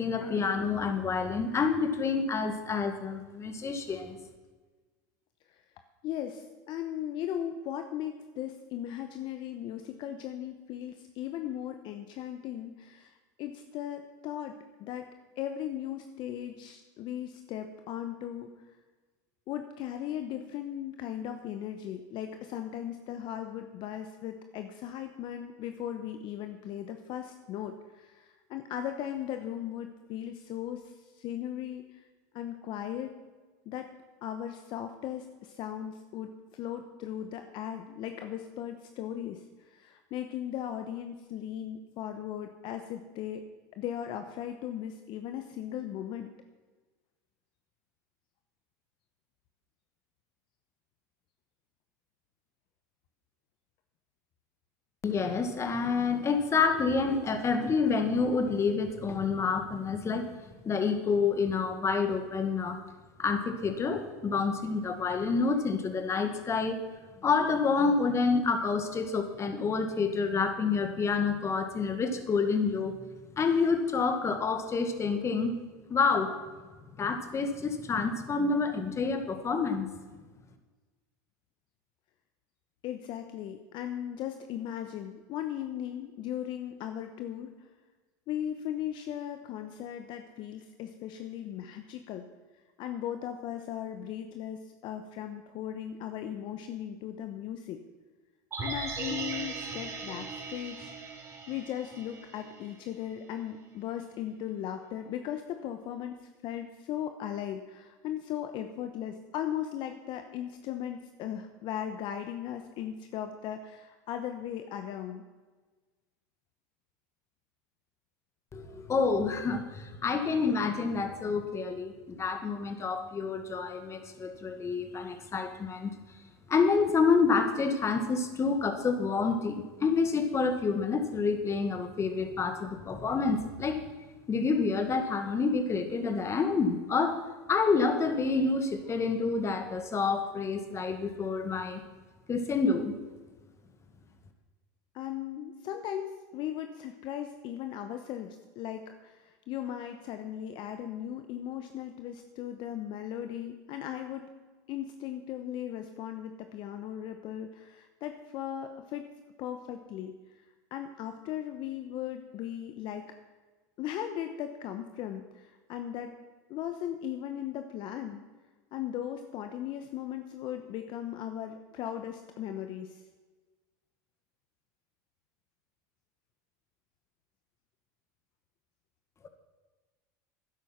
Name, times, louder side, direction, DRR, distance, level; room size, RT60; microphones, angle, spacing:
voice 1, 0.0-4.2 55.0-60.3 60.7-62.8 63.2-66.8 67.2-72.9 73.4-75.5 75.9-76.4 77.0-79.9 118.5-125.9 126.5-133.8 134.3-137.2 137.5-141.8 142.3-142.9, left 4 dB, 30° left, 7 dB, 1.8 m, -28 dB
voice 2, 6.0-15.1 15.4-18.5 19.5-32.0 32.3-33.2 33.6-33.9 34.2-43.5 43.7-46.3 82.8-87.7 88.3-92.3 92.8-97.8 98.6-100.9 101.5-115.2 144.9-154.3 154.7-159.1 159.4-160.5 160.7-163.1 163.8-166.1 166.5-168.2 168.7-173.0, left 10 dB, 55° left, 7 dB, 1.0 m, -37 dB
sound 1, 98.5-102.7 103.0-103.1, right 4 dB, 30° right, 3.8 m, -39 dB
12.5 x 10.5 x 5.8 m, 1.3 s
hypercardioid pair, 95°, 10 cm